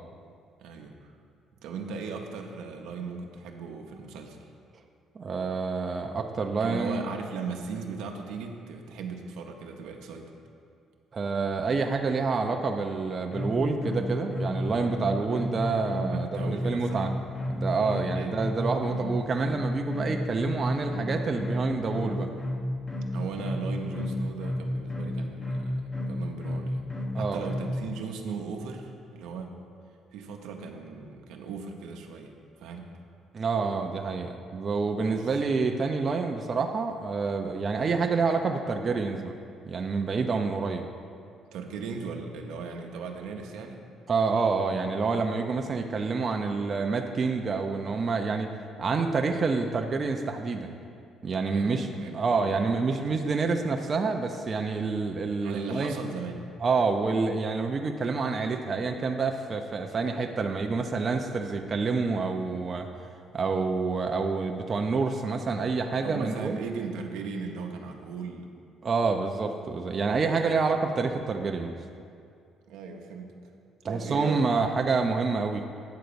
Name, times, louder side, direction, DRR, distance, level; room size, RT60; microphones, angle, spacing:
voice 1, 0.6-1.1 1.6-4.4 6.6-10.3 15.2-15.5 16.1-17.1 18.1-18.4 23.1-25.8 26.1-26.8 27.2-29.6 30.1-32.9 35.0-35.3 41.5-43.8 51.5-53.0 55.4-56.5 66.0-68.5 72.7-73.3 73.9-74.5 74.7-74.8, right 5 dB, 85° right, 2 dB, 0.8 m, -37 dB
voice 2, 5.2-7.0 11.1-17.1 17.5-22.3 27.1-27.4 33.3-39.3 39.7-40.8 44.1-48.5 48.8-50.7 51.2-51.9 52.1-55.9 56.6-62.9 63.3-66.6 68.8-71.7 73.8-75.6, right 4 dB, 35° right, 4 dB, 0.5 m, -28 dB
sound 1, 13.3-27.8, left 1 dB, 30° left, 0.8 m, -31 dB
9.1 x 3.8 x 6.8 m, 2.3 s
cardioid pair, 105°, 0 cm